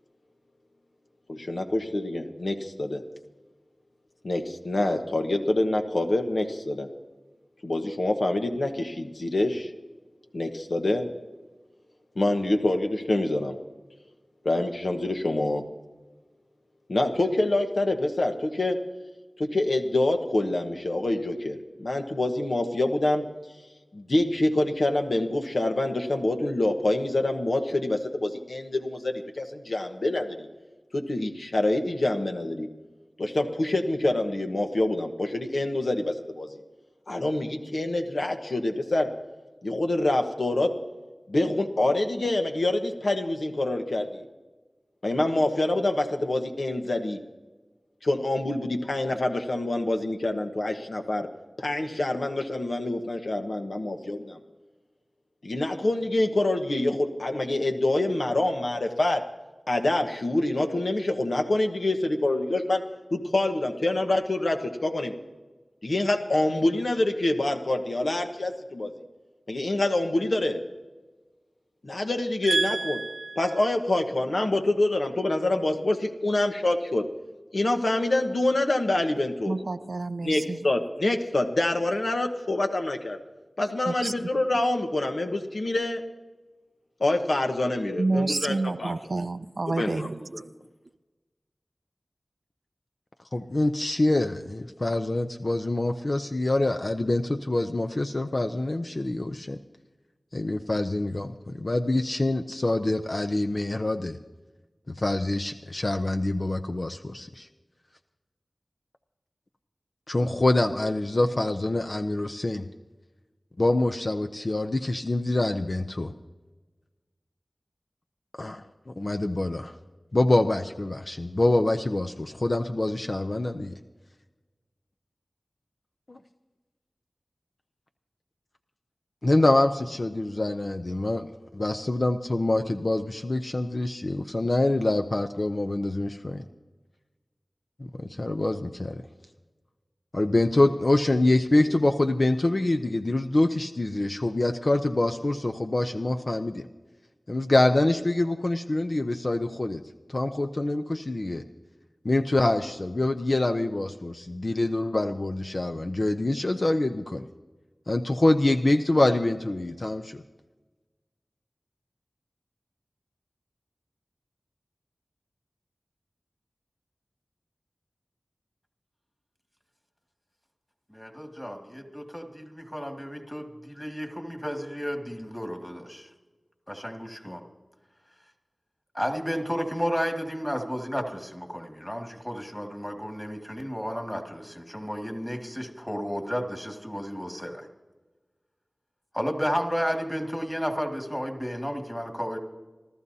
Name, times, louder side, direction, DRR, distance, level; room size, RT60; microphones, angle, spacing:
voice 1, 1.3-3.0 4.2-6.9 7.6-9.7 10.3-11.0 12.1-13.6 14.4-15.6 16.9-18.8 19.4-23.2 23.9-30.5 30.9-32.7 33.2-36.5 37.1-39.1 39.6-40.7 41.3-44.3 45.0-47.2 48.0-51.3 51.6-54.4 55.4-59.2 59.7-62.8 63.1-65.1 65.8-68.9 69.5-70.6 71.8-73.0 73.4-77.0 77.5-79.6 80.2-83.2 83.6-86.0 87.0-88.9 89.8-90.1, left 2 dB, 80° left, 4 dB, 1.2 m, -26 dB
voice 2, 72.5-73.6 79.5-80.6 83.9-84.1 88.0-90.5, right 3 dB, 70° right, 14 dB, 0.4 m, -29 dB
voice 3, 93.3-99.6 100.3-104.2 104.9-107.5 110.1-112.7 113.6-116.1 118.4-119.7 120.1-123.7 126.1-126.2 129.2-136.4 137.8-139.0 140.1-146.7 147.3-149.8 150.1-151.4 152.0-157.3 157.9-160.2, left 2 dB, 55° left, 6 dB, 0.6 m, -25 dB
voice 4, 170.9-176.1 176.7-177.4 178.9-187.7 189.1-192.4, equal, 10° left, 3 dB, 2.0 m, -32 dB
27.0 x 13.5 x 2.8 m, 1.2 s
wide cardioid pair, 55°, 0 cm